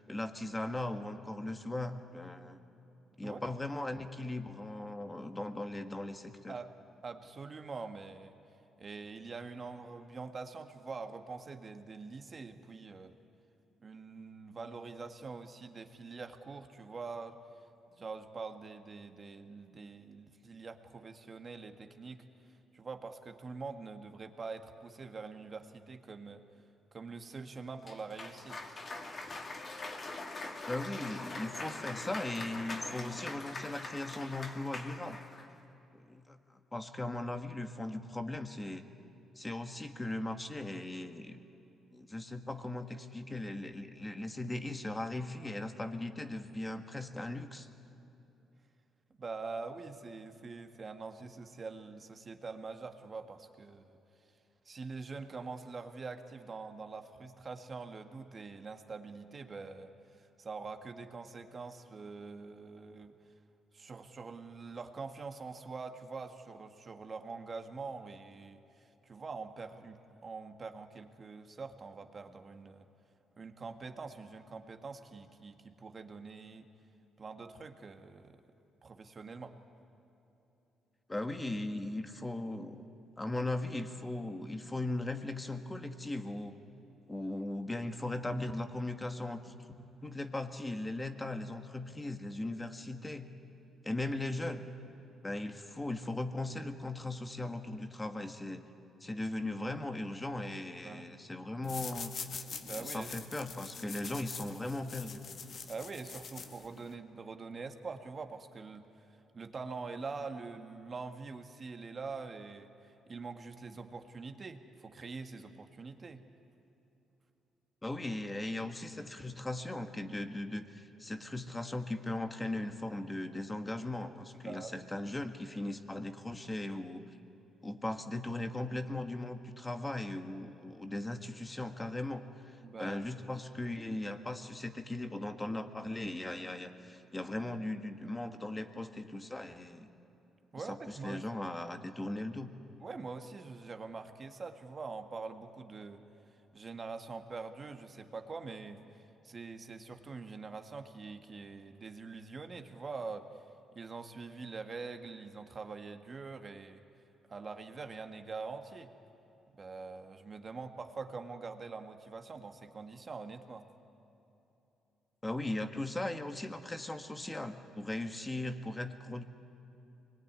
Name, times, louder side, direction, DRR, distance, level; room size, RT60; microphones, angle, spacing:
voice 1, 0.0-2.6 3.2-6.5 30.7-35.2 35.9-38.8 39.4-41.4 41.9-47.7 81.1-82.8 83.2-86.6 87.1-93.3 93.8-94.7 95.2-98.6 99.0-102.1 102.7-105.2 117.8-127.0 127.6-139.9 140.7-142.5 165.2-169.2, left 2 dB, 15° left, 7 dB, 1.7 m, -38 dB
voice 2, 7.0-8.4 8.8-13.2 13.8-17.4 18.0-26.4 26.9-28.7 49.1-54.0 54.7-63.2 63.7-72.9 73.4-76.7 77.2-78.4 78.8-79.6 100.8-101.0 102.6-103.1 105.7-108.9 109.3-116.3 124.3-124.9 132.6-133.0 140.5-141.3 142.8-146.0 146.5-153.3 153.7-156.9 157.3-158.9 159.5-163.7, right 4 dB, 40° right, 6 dB, 1.8 m, -44 dB
Cheering / Applause, 27.8-35.5, left 2 dB, 35° left, 2.6 m, -43 dB
sound 1, 101.6-106.9, left 5 dB, 55° left, 1.7 m, -44 dB
24.5 x 21.0 x 9.8 m, 3.0 s
cardioid pair, 90°, 0 cm